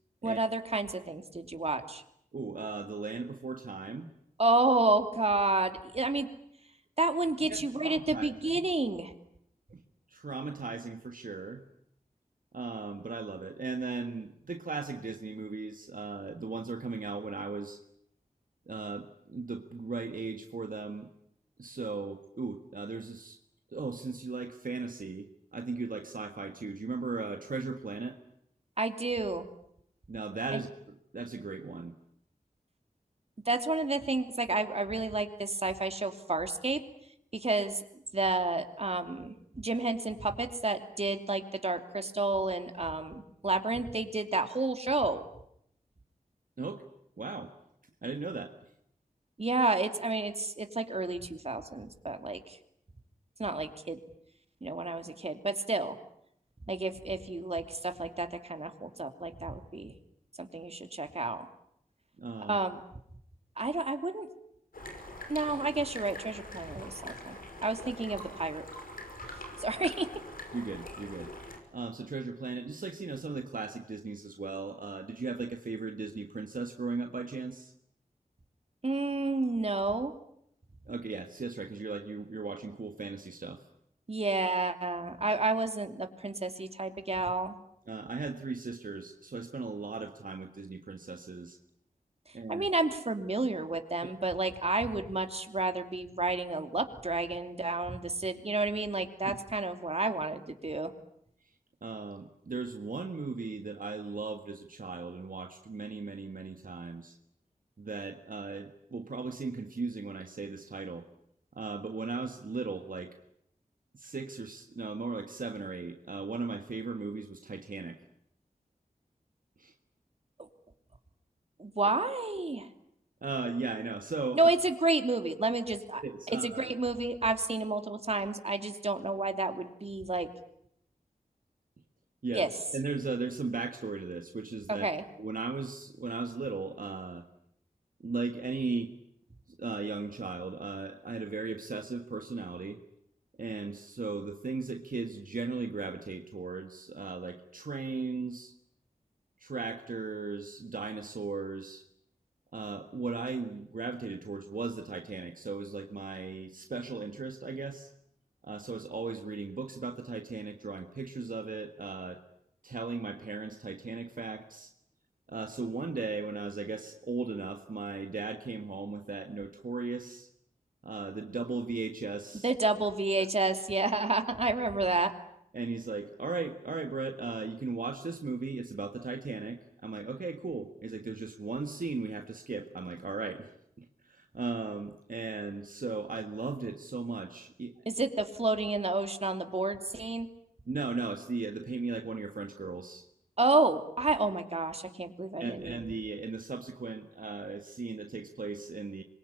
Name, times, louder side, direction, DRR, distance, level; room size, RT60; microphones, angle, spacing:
voice 1, 0.2-2.0 4.4-6.3 7.0-9.1 28.8-29.5 30.5-30.6 33.5-36.8 37.3-37.8 38.1-45.2 49.4-52.4 53.4-54.0 54.6-56.0 56.7-59.9 60.4-61.5 62.5-62.8 63.6-64.3 65.3-68.6 69.6-70.1 78.8-80.1 84.1-87.5 92.5-100.9 121.6-122.7 124.3-126.0 126.4-130.3 132.3-132.5 134.7-135.0 172.4-175.1 187.9-190.3 193.4-195.8, right 2 dB, 45° right, 7 dB, 2.9 m, -30 dB
voice 2, 2.3-4.1 7.5-8.6 9.7-9.8 10.1-11.6 12.5-17.8 18.7-21.1 21.6-23.4 23.7-28.2 30.1-32.0 46.6-46.8 47.2-47.5 48.0-48.5 62.2-62.6 70.5-71.3 71.7-77.7 80.9-83.6 87.9-91.6 92.3-92.7 99.2-99.4 101.8-107.2 107.8-111.1 111.5-113.1 113.9-118.0 119.6-119.7 123.2-124.5 126.0-126.7 132.2-134.9 135.2-137.2 138.0-138.9 139.5-142.8 143.4-148.5 149.4-151.8 152.5-157.9 158.4-162.2 162.6-164.7 165.3-170.3 170.8-172.5 175.5-183.5 183.8-187.8 190.7-193.0 195.4-199.0, right 4 dB, 70° right, 6 dB, 1.7 m, -37 dB
sound 1, 64.7-71.6, left 1 dB, 80° left, 5.7 m, -44 dB
26.0 x 23.0 x 9.9 m, 0.73 s
wide cardioid pair, 60°, 14 cm